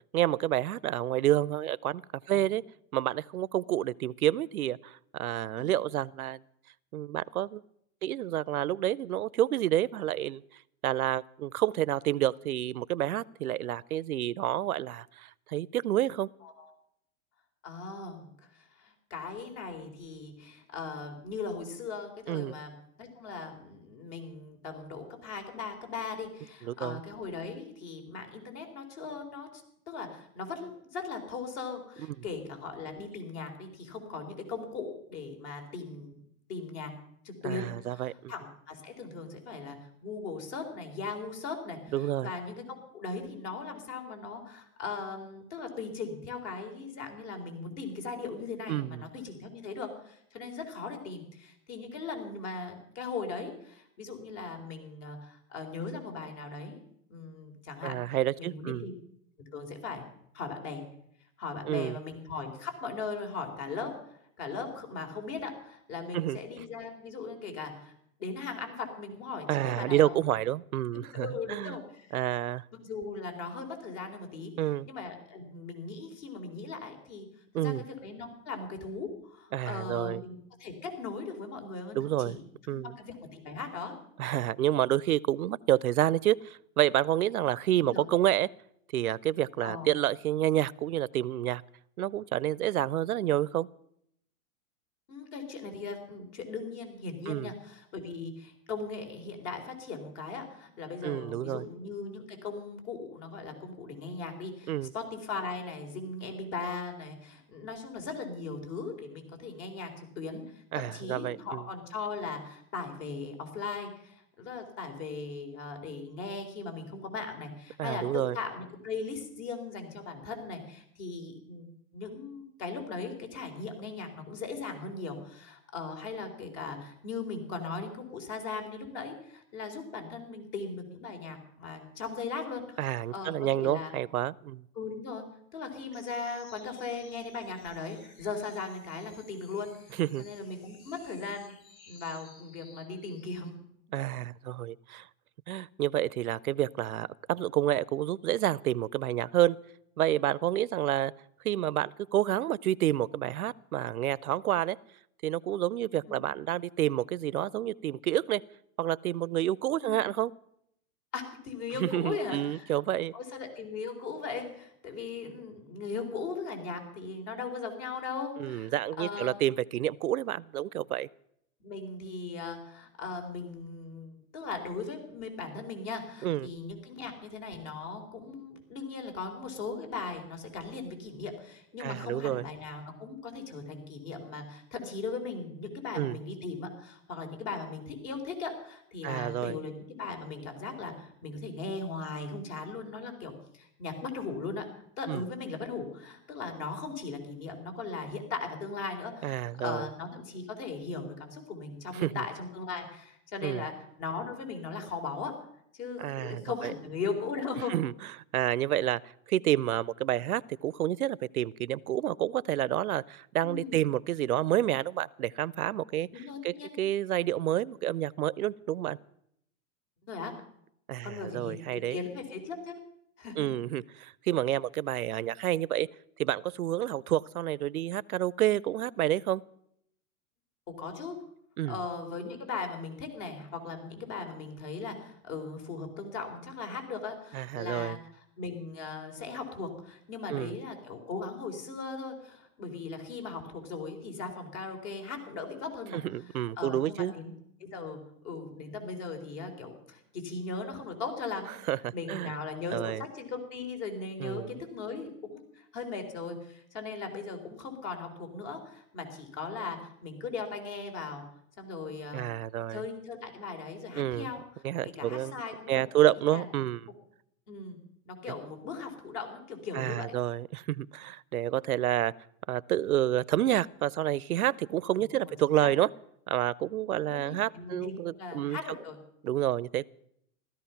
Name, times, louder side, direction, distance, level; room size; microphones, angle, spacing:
voice 1, 0.1-2.6 2.9-6.4 6.9-7.6 8.0-10.4 10.8-16.3 22.3-22.6 26.6-27.0 37.4-38.3 41.9-42.3 48.7-49.0 57.8-58.9 61.7-62.0 66.1-66.4 69.5-71.8 72.1-72.6 74.6-74.9 77.5-77.8 79.5-80.2 81.9-82.4 82.7-83.0 84.2-88.5 88.9-91.6 92.0-93.7 97.3-97.5 101.0-101.7 104.7-104.9 110.7-111.7 117.8-118.4 132.8-134.6 140.0-140.2 143.9-145.1 145.5-149.6 150.0-151.1 151.4-154.8 155.2-158.4 158.8-160.3 161.8-163.1 168.4-171.1 176.2-176.5 181.8-182.5 186.0-186.2 189.0-189.6 195.1-195.2 199.2-199.9 201.9-202.2 203.4-203.6 206.0-206.7 207.7-207.9 208.3-209.0 209.3-219.0 220.9-222.0 223.4-225.9 226.2-229.4 231.6-231.8 237.3-238.0 240.3-240.6 245.9-247.1 251.7-252.4 252.7-253.0 254.2-254.5 262.1-262.8 263.9-264.3 264.6-265.3 265.7-266.9 269.7-272.1 272.5-275.9 276.3-278.6 279.2-279.8, right 13 dB, 90° right, 0.6 m, -29 dB
voice 2, 17.6-22.7 23.0-36.2 36.5-36.9 37.2-41.9 42.2-56.8 57.1-58.9 59.5-60.0 60.3-60.8 61.4-63.9 64.4-67.9 68.2-70.2 71.1-72.2 72.8-74.5 74.8-77.3 77.6-80.3 80.6-82.4 82.7-84.0 87.8-88.1 89.6-89.9 95.1-133.9 134.8-135.2 135.5-141.6 141.9-143.5 156.1-156.2 159.8-160.1 161.1-162.7 163.1-169.3 171.6-194.7 195.0-203.7 204.0-205.3 205.7-207.7 213.4-213.9 216.1-216.7 220.1-220.3 221.0-222.8 223.2-223.5 230.8-231.2 231.7-238.0 238.4-246.0 246.6-247.3 247.6-248.0 248.2-251.5 251.9-261.2 261.6-262.3 262.7-264.4 265.0-266.5 267.5-270.2 275.6-275.7 276.9-279.0, left 4 dB, 50° left, 4.2 m, -38 dB
sound 1, 135.9-143.5, left 4 dB, 70° left, 3.8 m, -57 dB
16.0 x 13.5 x 5.8 m
hypercardioid pair, 125°, 43 cm